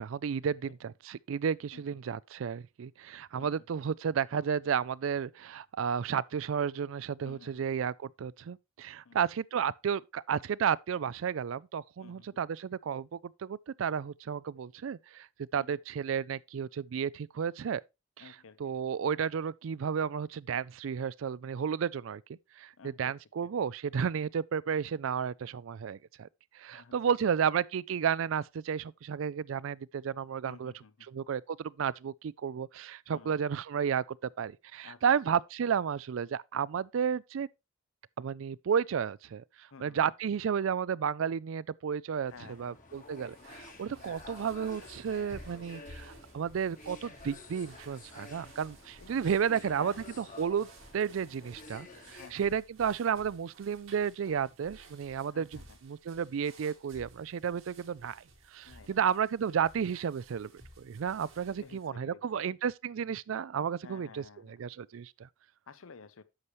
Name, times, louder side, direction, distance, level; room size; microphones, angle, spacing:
voice 1, 0.0-15.3 15.5-17.8 18.6-22.2 22.6-26.3 26.5-30.7 31.1-37.5 38.2-50.7 50.9-58.2 58.5-60.5 60.8-65.3, right 7 dB, 70° right, 0.4 m, -32 dB
voice 2, 7.2-7.7 9.0-9.2 12.0-12.3 15.5-15.8 18.2-18.7 22.8-23.5 26.7-27.1 30.4-31.1 33.1-33.4 34.8-35.2 39.7-40.1 42.2-42.8 43.8-44.2 49.0-50.3 52.1-52.5 55.3-55.8 58.6-59.0 61.5-62.6 63.8-64.7 65.7-66.2, left 5 dB, 90° left, 0.7 m, -53 dB
sound 1, 42.3-52.3, left 3 dB, 40° left, 1.4 m, -51 dB
sound 2, 42.9-61.9, right 2 dB, 90° right, 2.3 m, -55 dB
9.8 x 6.8 x 3.0 m
head